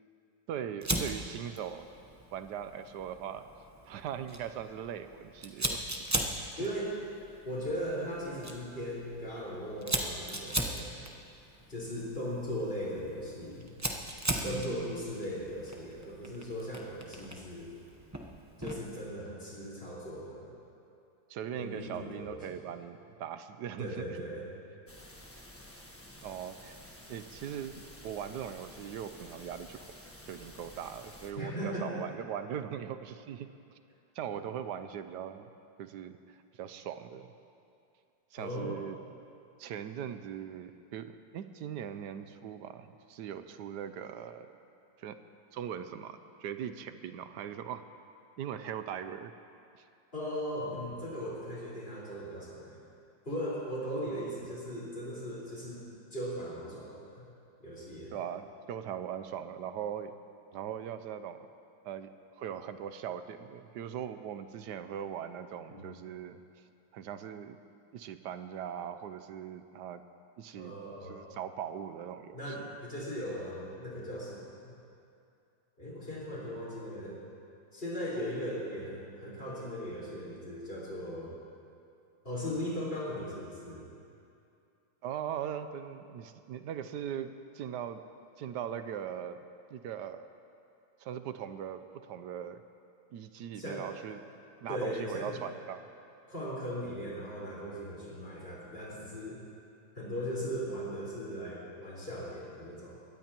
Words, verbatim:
对对于新手玩家来说的话，它应该算是类魂系的游戏。因为我觉得它其实是偏 God of War 就是动作类的游戏，动作故事类的游戏，而不是说像魂系是就是真的很吃操作的，随便一个小兵都可以把你打死这样子。对对对。哦，诶、欸，其实我玩这种游戏，因为我平常压力就就已经够大了，所以我比较少玩玩这种游戏。像我都会玩一些比较就是比较爽的，像是前阵子，比如哎、欸、今年年初吧，就是有出那个中文什么绝地潜兵哦，还是什么英文 Helldiver。哦，嗯，这个我不太确定它的中文叫什么欸，不过我懂你的意思，就是真的是就是纠团蛮爽的游戏。对吧？纠团玩爽了，然后然后要是那种呃会有很多笑点的，比如说我们之前也会玩那种就是很像是一起搬家啊，或者是呃一起就是呃，找宝物的那种游戏。那你就是有玩那个叫什么？哎，我现在突然间忘记那个，现在有一个也很很靠近那个游戏的名字，叫做哦，是 Lethal Company 是不是？哦，对，你是你那个是进到进到那个一个算是不同的不同的遗迹里面，然后像去拿东西对，像回到船上。矿坑里面，然后拿东西回去卖这样子，但只是很多就是玩的是来玩笑点的那种。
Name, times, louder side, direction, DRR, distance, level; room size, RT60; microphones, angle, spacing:
voice 1, 0.5-1.9 2.3-3.5 3.8-6.0 6.6-6.7 14.4-15.2 21.3-24.0 25.7-25.8 26.2-26.8 27.1-30.0 30.3-33.5 34.1-35.5 35.8-37.3 38.3-39.0 39.6-44.5 45.0-45.2 45.5-47.8 48.4-49.3 49.7-49.8 58.1-60.2 60.5-61.5 61.8-62.1 62.3-66.4 66.9-67.6 67.9-70.0 70.4-72.7 85.0-88.0 88.4-90.3 91.0-92.6 93.1-94.2 94.6-95.8, right 9 dB, 70° right, 10 dB, 1.1 m, -40 dB
Fire, 0.8-19.0, right 1 dB, 15° right, 0.6 m, -39 dB
voice 2, 6.6-7.0 7.4-11.0 11.7-13.6 14.4-17.7 18.6-20.5 21.6-22.7 23.8-24.5 31.4-32.0 38.4-38.8 50.1-52.8 53.2-55.9 56.1-57.2 57.6-58.1 65.7-65.9 70.6-71.2 72.3-74.7 75.8-77.2 77.7-81.3 82.2-83.9 93.5-93.8 94.7-95.4 96.3-99.4 99.9-103.0, equal, 30° left, -7 dB, 4.7 m, -38 dB
sound 1, 24.9-31.3, left 1 dB, 10° left, 0.9 m, -51 dB
22.5 x 18.0 x 3.0 m, 2.5 s
omnidirectional pair, 2.0 m